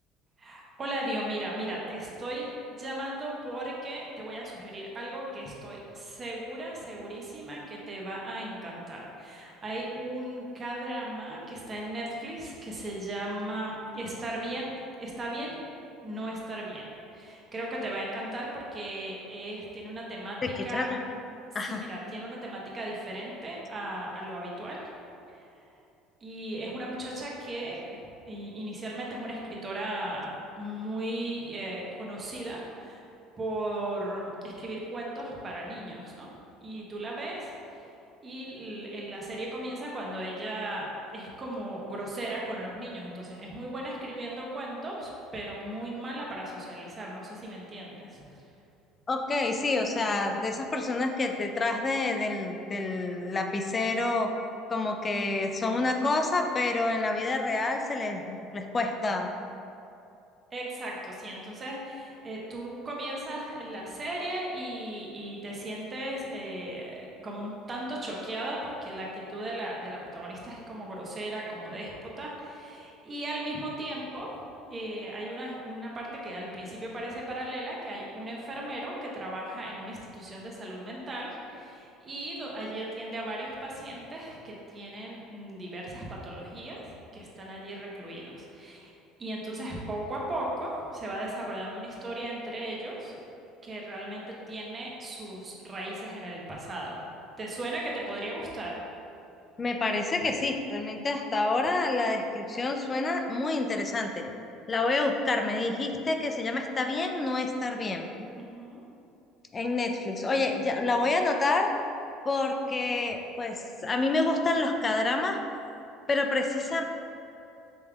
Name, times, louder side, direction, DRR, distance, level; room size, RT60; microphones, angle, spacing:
voice 1, 0.4-2.5 2.8-14.7 15.0-15.6 16.0-16.8 17.1-20.9 21.6-24.8 25.3-25.4 26.2-33.0 33.4-36.3 36.6-37.9 38.2-48.4 60.5-74.3 74.7-88.9 89.2-93.2 93.6-97.0 97.4-98.8 108.4-108.8, right 1 dB, 30° right, -3 dB, 0.9 m, -37 dB
voice 2, 20.4-21.0 21.5-21.8 49.1-54.3 54.7-59.3 99.6-104.3 104.7-108.1 109.5-111.7 112.3-115.4 116.1-116.8, left 2 dB, 30° left, 5 dB, 0.4 m, -28 dB
5.2 x 3.3 x 2.3 m, 2.7 s
supercardioid pair, 95°, 0 cm